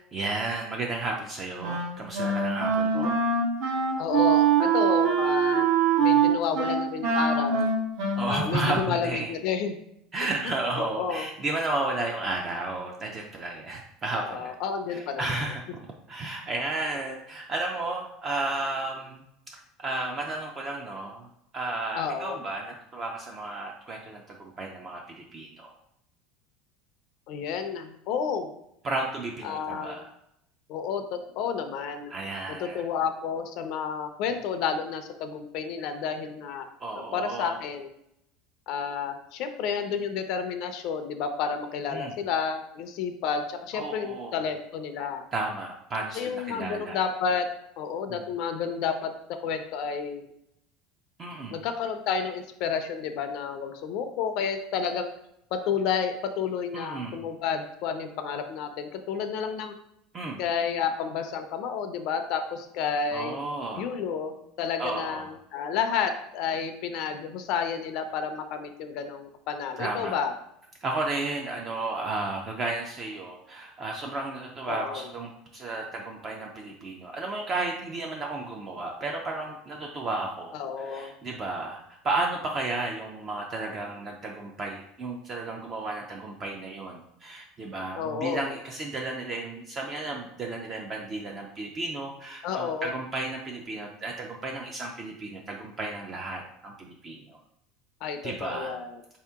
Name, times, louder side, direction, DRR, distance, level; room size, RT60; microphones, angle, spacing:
voice 1, 0.1-3.2 8.2-9.3 10.1-14.5 14.9-15.6 16.1-19.2 19.8-21.3 21.5-25.7 28.8-30.1 32.1-32.8 36.8-37.6 41.9-42.1 43.7-44.4 45.3-47.0 48.1-48.2 51.2-51.6 56.7-57.2 60.1-60.4 63.1-63.9 64.8-65.3 69.8-70.2 70.8-97.4 98.2-98.7, right 2 dB, 25° right, 1 dB, 0.4 m, -33 dB
Wind instrument woodwind instrument, 1.6-9.1, right 5 dB, 70° right, 1.2 m, -24 dB
voice 2, 4.0-5.7 6.0-7.7 8.3-9.8 10.8-11.3 14.1-15.5 21.9-22.4 27.3-28.6 29.4-30.1 30.7-32.1 32.5-36.7 37.0-37.9 38.7-45.2 46.1-47.5 47.8-49.1 49.4-50.3 51.5-55.1 55.5-59.7 60.4-63.4 63.8-70.3 74.7-75.0 80.5-81.1 88.0-88.5 92.4-92.9 98.0-99.0, left 6 dB, 55° left, 7 dB, 0.4 m, -31 dB
4.2 x 2.8 x 3.4 m, 0.78 s
cardioid pair, 150°, 0 cm